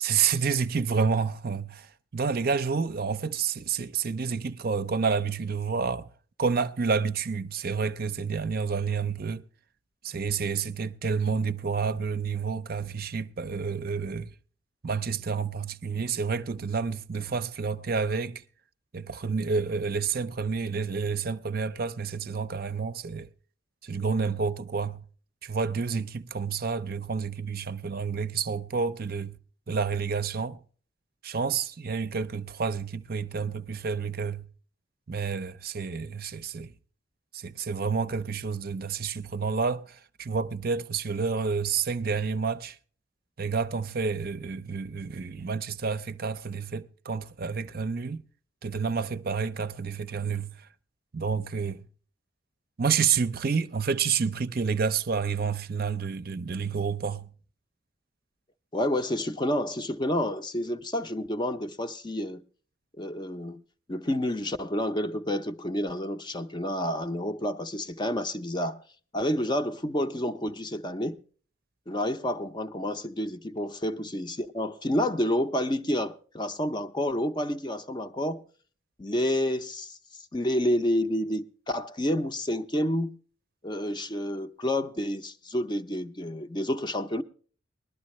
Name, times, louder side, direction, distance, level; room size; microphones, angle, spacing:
voice 1, 0.0-6.1 6.4-9.4 10.0-14.3 14.8-18.4 18.9-23.3 23.8-25.0 25.4-29.4 29.7-30.6 31.2-34.4 35.1-36.7 37.3-42.8 43.4-48.2 48.6-50.5 51.1-51.9 52.8-57.3, right 5 dB, 50° right, 0.6 m, -29 dB
voice 2, 58.7-62.4 63.0-63.6 63.9-68.8 69.1-71.2 71.9-78.4 79.0-80.0 80.3-83.1 83.6-87.2, left 1 dB, 20° left, 0.6 m, -29 dB
20.0 x 12.0 x 3.1 m
head